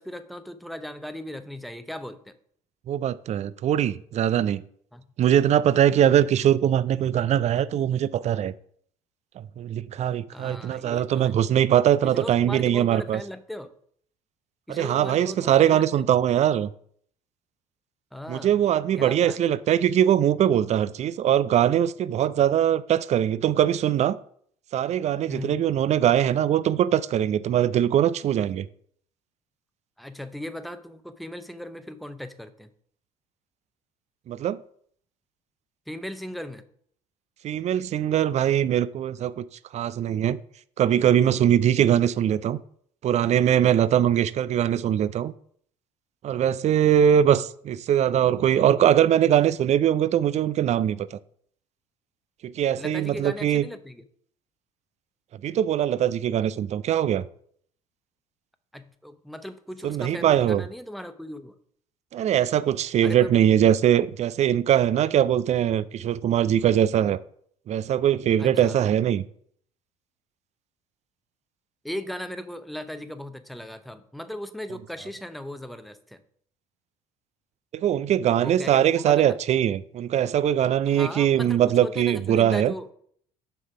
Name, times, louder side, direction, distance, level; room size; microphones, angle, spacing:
voice 1, 0.0-2.3 4.9-5.0 10.3-11.3 12.0-13.7 14.7-15.8 18.1-18.5 19.0-19.4 25.3-25.6 30.0-32.7 35.9-36.6 52.7-54.0 58.7-61.6 63.0-63.3 68.4-68.8 71.8-76.2 78.4-79.4 80.9-82.9, left 1 dB, ahead, 0.7 m, -37 dB
voice 2, 2.9-4.6 5.2-8.5 9.4-13.2 14.7-16.7 18.3-24.2 24.7-28.6 34.3-34.6 37.4-39.4 39.7-40.4 40.8-42.6 43.0-45.3 46.2-51.2 52.4-53.6 55.4-57.2 59.8-60.6 62.1-67.2 67.7-69.2 77.7-82.7, right 10 dB, 35° right, 0.4 m, -22 dB
6.8 x 3.9 x 4.9 m
hypercardioid pair, 60°, 19 cm